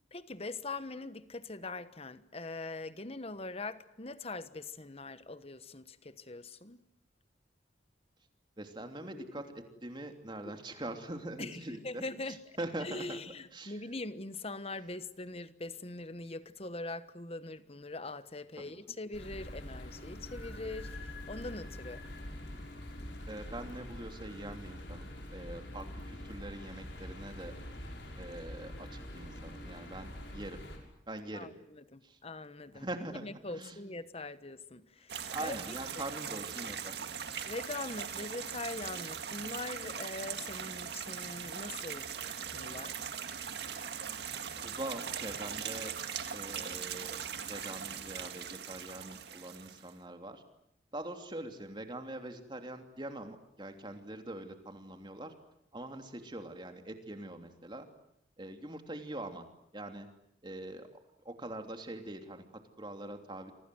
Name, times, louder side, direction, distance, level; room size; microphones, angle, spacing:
voice 1, 0.1-6.8 9.1-9.2 11.4-12.4 12.8-22.0 31.3-31.5 31.9-32.9 33.2-35.1 35.4-35.6 37.4-42.1 42.5-43.0, left 2 dB, 30° left, 1.2 m, -42 dB
voice 2, 8.6-13.2 13.5-13.9 18.5-18.7 23.3-27.6 28.2-30.6 31.1-31.5 32.0-32.2 32.7-33.8 35.3-36.9 38.1-38.3 44.6-45.9 46.3-50.4 50.9-55.3 55.7-57.9 58.4-59.4 59.7-60.1 60.4-62.4 62.8-63.5, right 1 dB, 25° right, 3.1 m, -43 dB
sound 1, 19.1-30.8, left 1 dB, 70° left, 6.5 m, -45 dB
sound 2, 35.1-49.9, right 7 dB, 60° right, 2.0 m, -40 dB
29.0 x 25.0 x 7.9 m
head